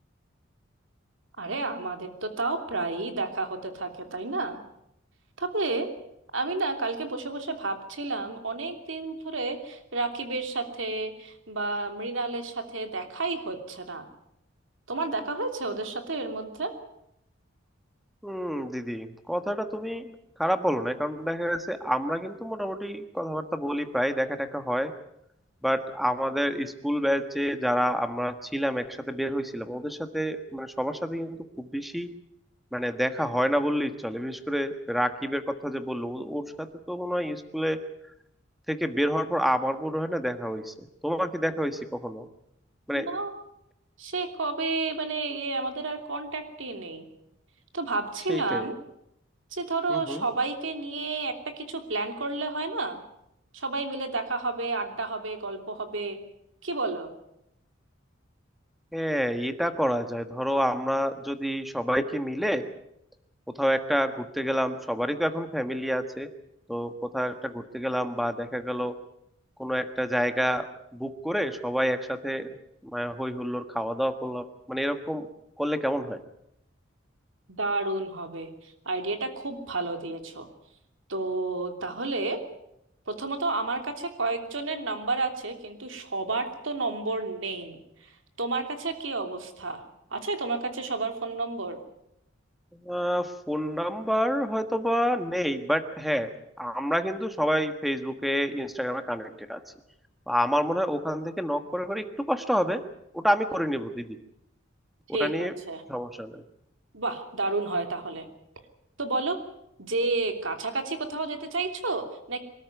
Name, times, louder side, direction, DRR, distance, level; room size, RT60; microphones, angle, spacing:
voice 1, 1.4-4.6 5.4-5.9 6.3-14.1 14.9-16.7 42.9-43.4 44.0-47.1 47.7-48.8 49.5-53.0 53.5-56.2 56.6-57.1 77.5-78.5 78.8-80.5 81.1-82.4 83.1-87.8 88.4-89.8 90.1-91.8 105.1-105.8 106.9-108.3 109.0-109.4 109.9-112.4, right 3 dB, 75° right, 6 dB, 3.0 m, -31 dB
voice 2, 18.2-24.9 25.6-32.1 32.7-37.8 38.7-42.3 42.9-43.1 48.3-48.7 49.9-50.3 58.9-62.7 63.5-66.3 66.7-68.9 69.6-70.7 70.9-72.5 72.8-75.3 75.6-76.2 92.7-96.3 96.6-99.6 100.3-102.8 103.1-104.2 105.1-105.5 105.9-106.4, equal, ahead, 8 dB, 1.5 m, -28 dB
24.5 x 13.5 x 9.3 m, 0.80 s
head